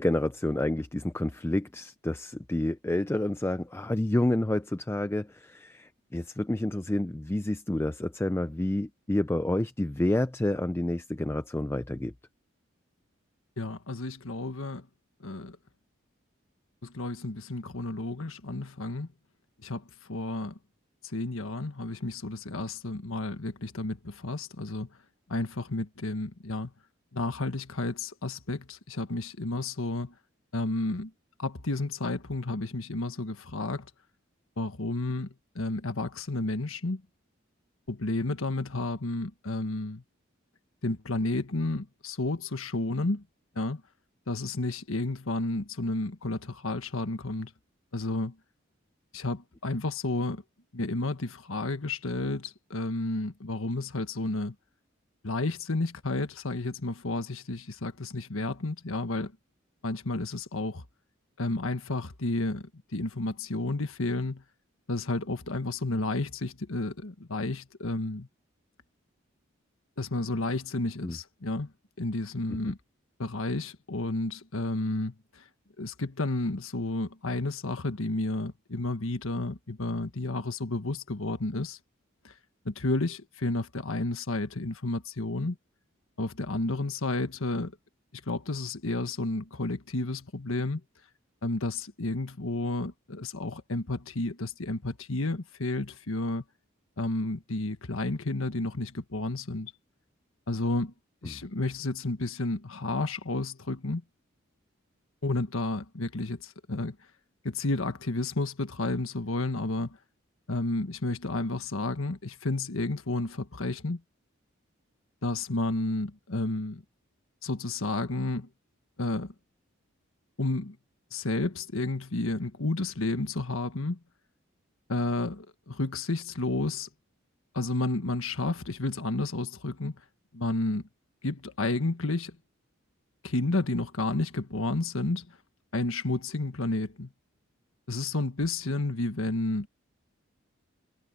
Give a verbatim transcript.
Generation eigentlich diesen Konflikt, dass die Älteren sagen: „Ah, die Jungen heutzutage.“ Jetzt würde mich interessieren, wie siehst du das? Erzähl mal, wie ihr bei euch die Werte an die nächste Generation weitergebt. Ja, also ich glaube, äh, muss, glaube ich, so ein bisschen chronologisch anfangen. Ich habe vor zehn Jahren habe ich mich so das erste Mal wirklich damit befasst, also einfach mit dem, ja, Nachhaltigkeitsaspekt. Ich habe mich immer so ähm, ab diesem Zeitpunkt habe ich mich immer so gefragt, warum, ähm, erwachsene Menschen Probleme damit haben, ähm, den Planeten so zu schonen, ja, dass es nicht irgendwann zu einem Kollateralschaden kommt. Also, ich habe einfach so mir immer die Frage gestellt, ähm, warum es halt so eine Leichtsinnigkeit, sage ich jetzt mal vorsichtig, ich sage das nicht wertend, ja, weil manchmal ist es auch, ähm, einfach die die Informationen, die fehlen, dass es halt oft einfach so eine Leichtsicht äh, leicht ähm dass man so leichtsinnig Mhm. ist, ja, in Mhm. diesem Bereich. Und, ähm, es gibt dann so eine Sache, die mir immer wieder über die Jahre so bewusst geworden ist. Natürlich fehlen auf der einen Seite Informationen, aber auf der anderen Seite, ich glaube, das ist eher so ein kollektives Problem, ähm, dass irgendwo es auch Empathie dass die Empathie fehlt für, ähm, die Kleinkinder, die noch nicht geboren sind. Also, ich Mhm. möchte es jetzt ein bisschen harsch ausdrücken, ohne da wirklich jetzt, äh, gezielt Aktivismus betreiben zu wollen, aber, ähm, ich möchte einfach sagen, ich finde es irgendwo ein Verbrechen, dass man, ähm, sozusagen, äh, um selbst irgendwie ein gutes Leben zu haben, äh, rücksichtslos also, man man schafft ich will es anders ausdrücken, man gibt eigentlich Kinder, die noch gar nicht geboren sind, einen schmutzigen Planeten. Es ist so ein bisschen wie wenn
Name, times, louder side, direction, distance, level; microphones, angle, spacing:
voice 1, 0.0-12.1 71.0-71.2 101.2-101.3, left 1 dB, 10° left, 0.4 m, -29 dB
voice 2, 13.6-14.9 15.2-15.6 16.8-19.1 19.6-20.5 21.0-24.9 25.3-26.7 27.1-30.1 30.5-31.1 31.4-33.8 34.6-37.0 37.9-40.0 40.8-43.2 43.5-43.8 44.3-47.5 47.9-48.3 49.1-50.4 50.7-54.5 55.2-59.3 59.8-60.8 61.4-62.6 62.9-64.4 64.9-68.3 70.0-71.7 72.0-72.8 73.2-75.4 75.8-81.8 82.2-82.3 82.6-85.6 86.2-87.7 88.3-90.8 91.4-96.4 97.0-99.7 100.5-100.9 101.2-104.0 105.2-106.9 107.4-110.0 110.5-114.0 115.2-116.8 117.4-118.5 119.0-119.3 120.4-120.8 121.1-124.0 124.9-126.9 127.5-129.9 130.3-130.8 131.2-132.4 133.2-135.3 135.7-137.1 137.9-139.7, left 2 dB, 90° left, 1.5 m, -31 dB
head